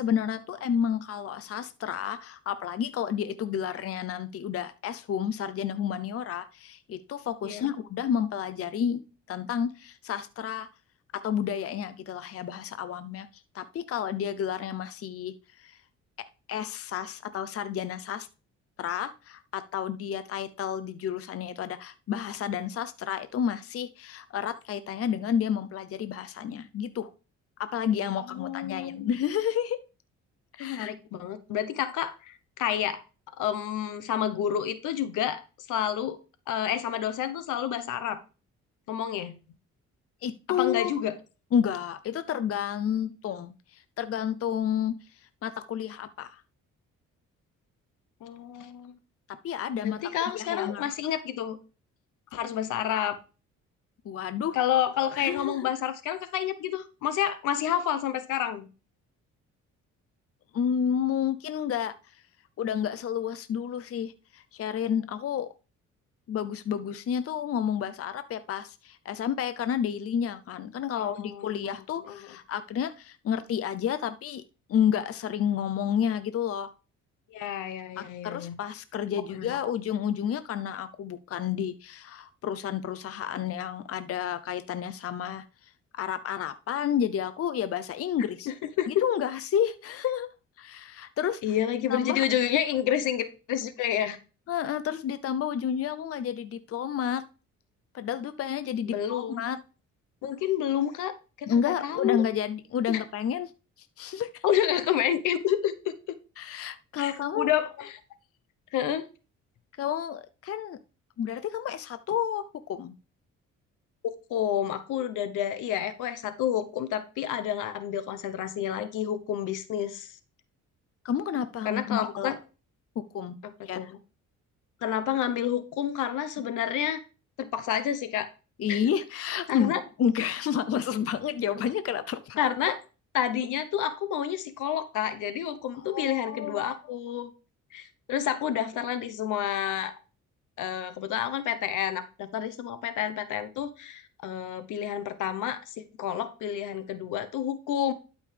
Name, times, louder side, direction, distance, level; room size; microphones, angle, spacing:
voice 1, 0.0-9.0 9.3-10.7 11.1-13.3 13.5-15.8 16.5-18.3 18.8-27.1 27.6-29.8 30.5-30.9 40.2-40.9 41.5-44.9 45.4-46.4 49.4-50.0 50.3-50.8 54.0-54.6 55.2-55.7 60.5-61.9 62.6-65.5 66.3-74.4 74.7-76.7 78.0-85.4 85.9-88.5 88.9-90.3 90.6-91.4 91.9-92.2 94.5-97.2 97.9-99.6 101.5-103.5 104.0-104.4 106.4-107.5 109.8-110.8 111.2-112.9 121.0-122.3 123.1-123.4 123.6-123.9 128.6-132.4 135.7-136.7, left 9 dB, 50° left, 0.6 m, -30 dB
voice 2, 28.3-29.1 30.6-33.0 33.4-35.4 35.7-36.2 36.5-38.2 38.9-39.4 40.5-41.1 48.2-49.0 49.8-51.6 52.3-53.2 54.5-58.7 71.0-71.7 72.1-72.3 77.3-78.6 79.3-79.6 88.5-88.9 91.4-94.2 98.8-99.5 100.2-102.2 102.9-103.0 104.4-106.1 107.0-107.9 108.7-109.1 114.3-120.1 121.6-122.4 123.4-124.0 124.8-127.0 127.4-128.3 128.7-128.8 129.5-129.8 132.4-132.8 133.1-137.3 137.7-139.9 140.6-147.9, left 10 dB, 80° left, 1.0 m, -29 dB
12.0 x 5.3 x 3.4 m
cardioid pair, 90°, 30 cm